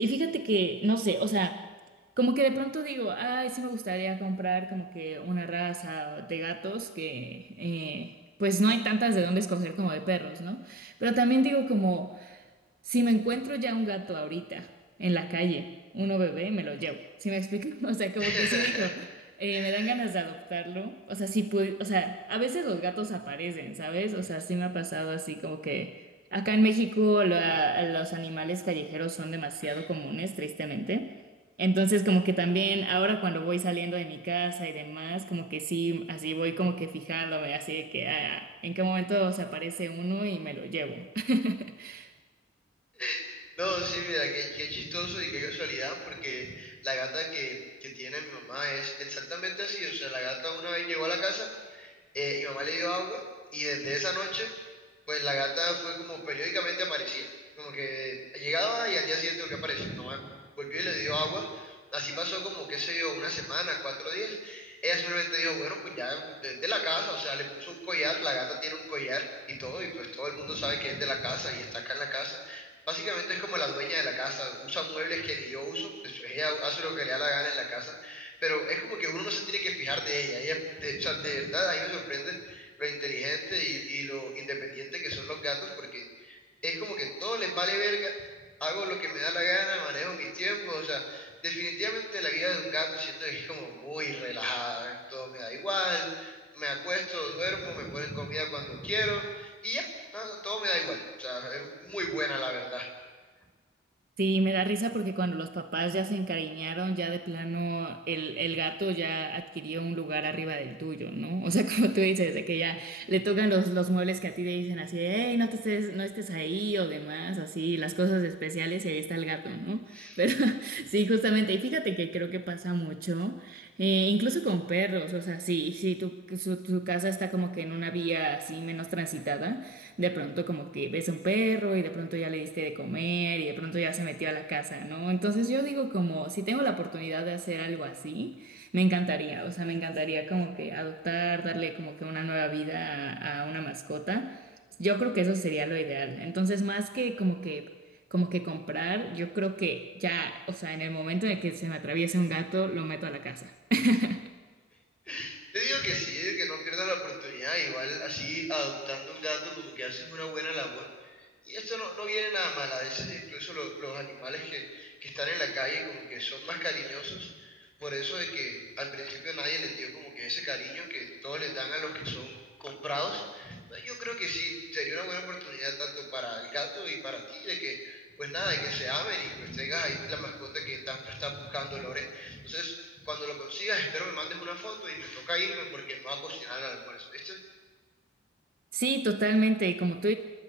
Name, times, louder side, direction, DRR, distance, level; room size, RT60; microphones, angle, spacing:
voice 1, 0.0-1.6 2.2-8.1 8.4-12.4 12.8-14.7 15.0-19.0 19.4-25.9 26.3-31.1 31.6-42.1 104.2-144.5 144.8-147.7 148.1-154.3 188.7-190.1, right 2 dB, 50° right, 9 dB, 1.0 m, -29 dB
voice 2, 18.2-18.9 19.5-19.9 29.6-29.9 43.0-43.3 43.6-53.2 53.5-54.5 55.1-57.3 57.6-88.1 88.6-102.9 119.9-120.2 155.1-182.7 183.0-187.4, equal, 5° left, 2 dB, 4.7 m, -33 dB
28.0 x 20.0 x 8.3 m, 1.4 s
head